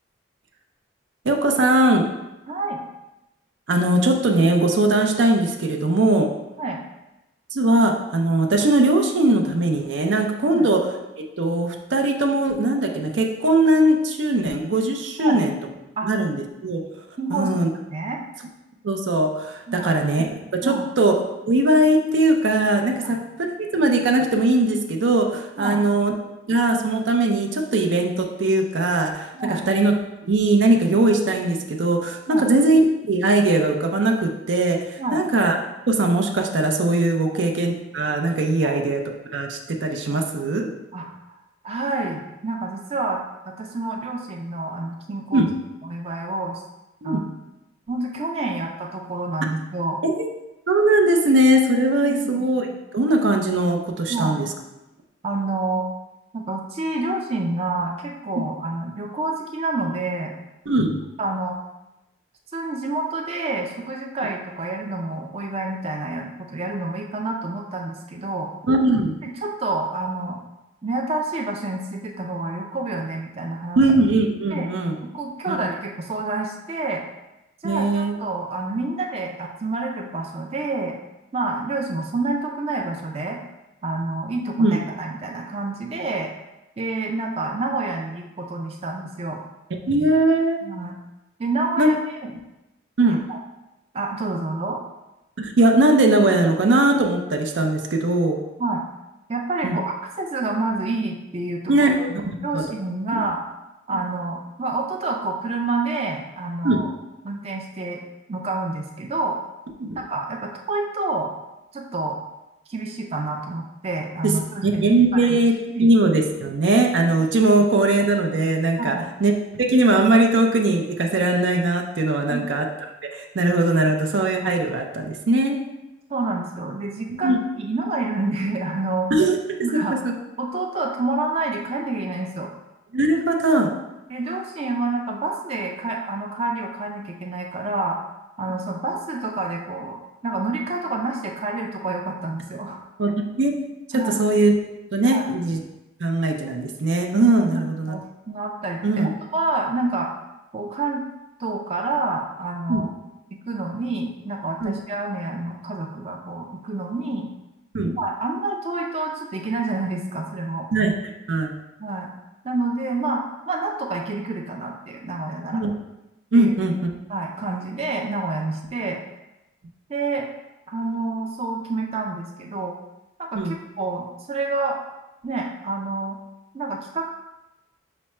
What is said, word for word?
ようこさん、はい。あの、ちょっとね、ご相談したいんですけれども、はい。実は、あの、私の両親のためにね、なんかうん。今度、えっと、二人とも、なんだっけな、結婚何周年、ごじゅっしゅうはい。ねんとかなあ、るんですよ。金婚式ですうん、ね。そうそう。だからね、ちょっはとお祝いっていうか、なんかサプライズまでいかなくてもいいんですけど、い。はい。あの、が、そのためにちょっとイベントっていうか、なんかはい。二人のに何か用意したいんですけど、なんか全はい。然いいアイデアが浮かばなくって、はい。なんか、お子さんもしかしたらそういうご経験とか、なんかいいアイデアとか知ってたりします？あ、はい。なんか実は私も両親の、あの金婚式うん。のお祝いを、あの、うん。本当去年やったところなんですえ、よ。そうなんですね。それはすごい。どんな感じのことしたんですか？はい。あの、なんかうち両親が結構あの旅行好きなので、うん。あの、普通に地元で食事会とかやるのも、お祝いみたいなやことやるのもいいかなと思ったんですけど、うん。でちょっと、あの、目新しい場所に連れてった方が喜ぶよね、みたいなうん話うんで、こう、兄うん弟で結構相談して、じうん。ゃあちょっえと、あの、みんなで集まれる場所で、まあ、両親もそんなに遠くない場所で、あの、いいとこー、うん。ないかな、みたいな感じで、で、なんか、名古屋に行くことにしたんですよ。えー、はい。で、名古なん、屋で、うん。あ、どうぞどうぞ。いや、なんで名古屋なのかなと思ったりしたんですけど、はい。やっぱりこう、アクセスがまずいいっていうところね。と、両親が、あの、まあ、夫とはこう、車で、あの、うん。運転して向かうんですけど、なんか、やっぱ遠いと、ちょっと厳しいかなと思って、あの、そうですね。ですね、年齢的にもですよね。あの、うちも高齢なので、なんか、は年齢的にもあんまり遠くに行かせられないなっていうのはなんかあったので、なるほど、なるほど、そういう配慮があったんですね。そうなんですよ。で、実家うん。に犬がいるんで、あの、なんそうかそうか。か、弟は止まらないで帰んなきゃいけないんですよ。なるほど。で、両親はなんかバスでか、あの帰りを帰らなきゃいけないから、あの、そのバスとかでこう、なんか乗り換えとかなしで帰れるとこは良かったんですよ。はそうですね。ちょっとそうい。いうとね、はい。じ考えてなんですね。うん、なるほどな。があったりって、あうん。とは、なんか、こう、関東から、あの、うん。行くのに、なんか私や姉の家族がこう、行くのに、うん。まあ、あんまり遠いとちょっと行けないじゃないですか、それも。はい。はい。はい。なので、まあ、まあ、なんとか行ける距離かなっていう、名古屋なら。っうん。うん。ていう、うん。はい、感じで、名古屋にして、で、あの、そう決めたんですけど、なんか結うん。構、それが、ね、あの、なんか企画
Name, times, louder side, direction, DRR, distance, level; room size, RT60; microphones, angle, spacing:
voice 1, 1.3-2.0 3.7-6.3 7.5-10.8 11.4-15.6 16.0-16.8 17.3-17.7 18.8-21.1 21.5-23.2 23.6-26.1 26.5-29.9 30.3-32.8 33.1-35.6 35.9-39.0 39.3-40.7 45.3-45.5 47.0-47.2 50.0-50.3 50.7-52.7 52.9-54.5 58.4-58.5 60.7-60.9 68.7-69.1 73.8-75.0 75.5-75.6 77.6-78.1 84.6-84.8 89.9-90.6 91.8-91.9 93.0-93.2 95.4-98.4 99.6-99.8 101.7-102.6 103.1-103.3 103.9-104.0 106.6-106.8 109.8-110.0 114.2-114.3 114.6-115.5 115.8-119.3 119.6-122.7 123.1-125.6 127.1-127.4 129.1-129.4 130.0-130.1 132.9-133.7 143.0-143.5 144.2-144.5 144.9-145.6 146.0-147.9 148.8-149.1 152.7-152.8 154.6-154.8 157.7-157.9 160.7-160.9 161.3-161.5 165.5-165.7 166.3-166.9 173.3-173.5, right 2 dB, 80° right, 3 dB, 0.5 m, -20 dB
voice 2, 2.5-2.8 6.6-6.8 10.5-10.7 15.2-15.4 16.0-16.1 17.2-17.5 17.9-18.2 19.7-19.9 20.6-20.9 22.9-23.2 25.6-25.8 29.3-29.6 32.3-32.5 35.0-35.2 38.6-38.7 40.1-40.2 40.9-41.1 41.6-43.2 43.5-45.5 45.8-46.6 47.0-47.3 47.9-50.0 52.1-52.8 54.1-54.4 55.2-55.9 56.3-60.3 61.2-61.6 62.5-68.5 69.2-70.4 70.8-73.8 74.5-74.7 75.1-77.0 77.6-80.9 81.3-83.4 83.8-86.3 86.8-89.4 90.6-91.0 91.4-92.0 92.2-92.3 93.1-93.4 93.9-94.8 98.6-98.8 99.3-101.7 102.1-103.4 103.9-106.9 107.2-108.0 108.3-109.4 110.0-111.3 111.7-112.2 112.7-114.9 115.1-115.4 115.7-115.9 118.8-119.1 122.3-122.5 126.1-129.1 129.6-129.9 130.4-132.5 134.1-138.0 138.4-142.8 143.9-144.2 145.0-145.3 147.5-148.8 149.3-150.1 150.5-151.0 151.4-152.9 153.3-157.3 158.0-160.7 161.8-162.1 162.4-165.6 166.3-166.5 167.1-169.0 169.9-170.3 170.7-172.7 173.2-174.8 175.2-176.2 176.5-177.1, right 2 dB, 35° right, 1 dB, 0.4 m, -28 dB
5.8 x 2.2 x 4.2 m, 0.97 s
head